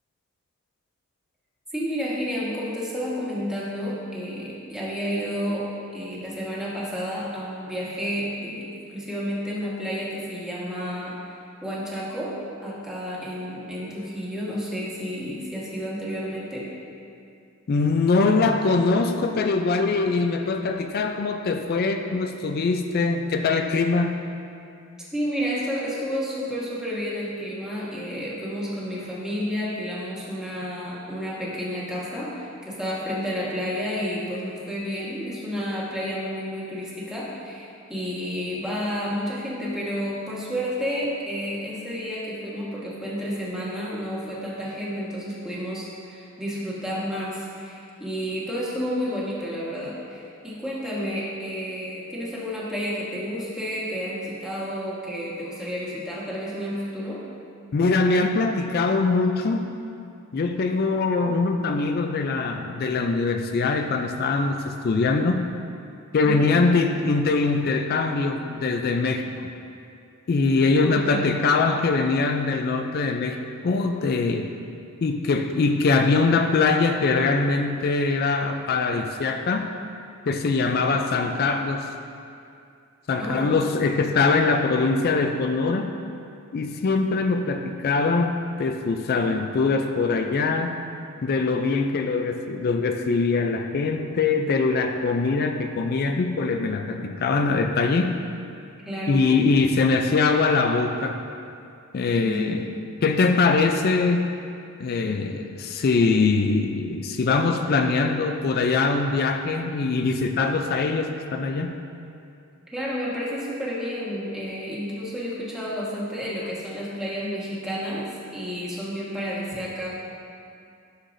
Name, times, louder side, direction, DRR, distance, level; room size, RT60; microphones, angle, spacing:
voice 1, 1.7-5.7 5.9-11.2 11.6-16.7 25.1-57.2 66.2-66.5 70.7-71.2 83.2-83.5 98.8-99.2 102.2-102.7 112.7-120.0, equal, 5° right, -7 dB, 1.4 m, -31 dB
voice 2, 17.7-24.2 57.7-59.7 60.3-65.5 66.1-69.3 70.3-74.5 75.0-79.7 80.3-81.9 83.1-85.9 86.5-90.8 91.2-98.2 99.1-101.2 101.9-102.7 103.0-104.4 104.8-111.8, left 4 dB, 45° left, 5 dB, 0.4 m, -22 dB
11.5 x 6.5 x 2.6 m, 2.5 s
head